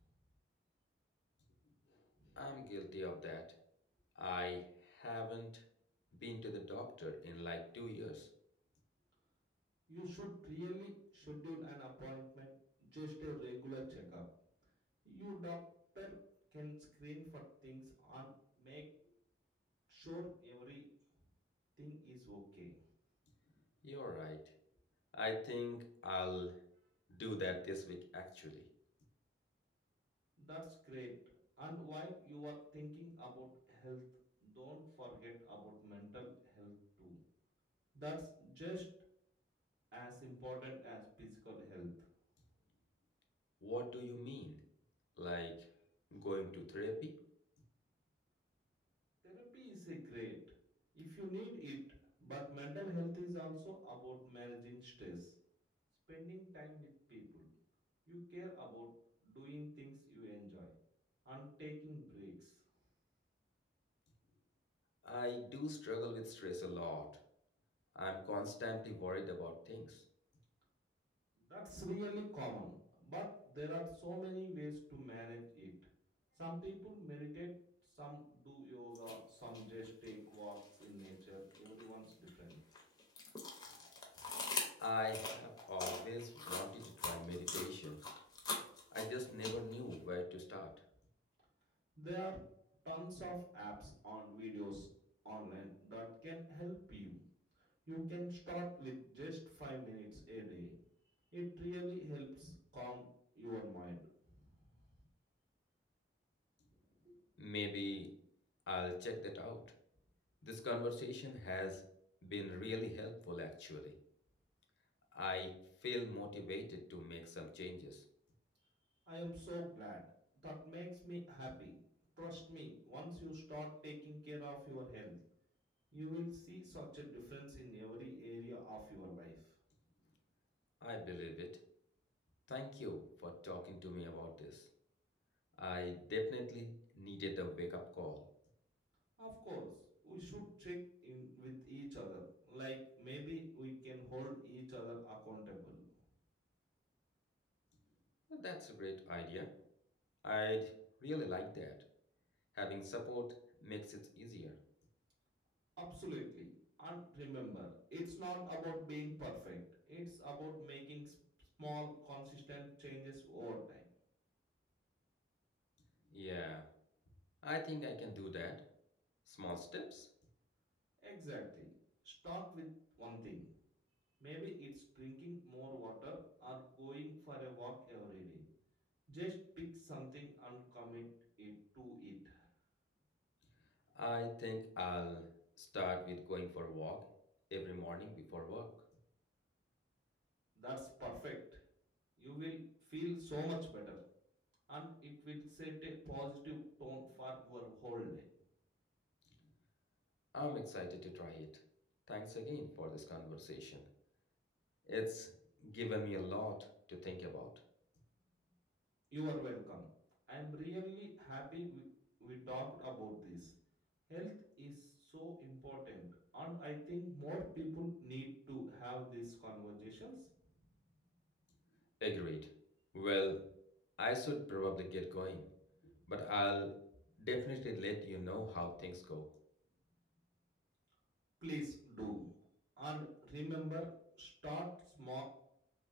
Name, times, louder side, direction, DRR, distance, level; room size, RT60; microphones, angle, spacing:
voice 1, 2.4-3.5 4.2-5.6 6.2-8.3 23.8-24.4 25.1-26.5 27.1-28.6 43.6-44.6 45.2-45.5 46.1-47.1 65.0-67.1 67.9-70.0 84.8-88.0 88.9-90.7 107.4-108.1 108.7-109.6 110.4-111.8 112.2-113.9 115.1-115.5 115.8-118.0 130.8-131.5 132.5-134.7 135.6-138.2 148.3-149.5 150.2-150.7 151.0-151.7 152.5-153.3 153.6-154.5 166.1-166.6 167.4-168.6 169.3-170.1 183.9-185.3 185.6-187.0 187.5-188.7 200.3-201.5 202.1-203.8 204.9-205.3 205.6-206.6 206.9-207.5 222.0-222.5 222.9-223.4 224.0-225.4 226.1-226.7 227.2-229.2, left 2 dB, 80° left, 4 dB, 0.6 m, -42 dB
voice 2, 9.9-12.5 12.8-14.2 15.0-15.6 15.9-16.1 16.5-18.3 18.6-19.1 19.9-20.8 21.8-22.8 30.4-34.0 34.4-36.7 37.0-37.2 37.9-38.8 39.9-41.9 49.2-50.3 50.9-51.8 52.2-55.3 56.1-57.5 58.1-58.9 59.2-60.7 61.2-62.6 71.4-75.7 76.4-77.5 77.9-82.6 92.0-92.4 92.8-94.9 95.2-97.2 97.9-100.7 101.3-103.1 103.3-104.0 104.3-104.7 107.0-107.1 119.1-120.0 120.4-121.7 122.2-125.2 125.9-129.5 139.2-139.7 140.0-145.8 155.8-156.5 156.8-159.6 159.9-161.1 161.6-163.8 171.0-171.7 172.0-172.7 173.0-173.4 174.2-178.5 179.1-181.1 181.4-182.4 190.5-191.6 192.2-192.6 192.9-193.9 194.7-198.2 209.1-209.8 210.3-211.8 212.2-213.5 214.1-214.3 214.6-216.1 216.3-220.3 231.4-232.3 232.8-233.9 234.1-234.7 234.9-235.2, equal, 75° right, -6 dB, 1.4 m, -48 dB
sound 1, 79.0-79.1 79.5-81.1 81.5-90.0, left 3 dB, 20° left, 0.4 m, -43 dB
3.3 x 2.6 x 2.4 m, 0.68 s
head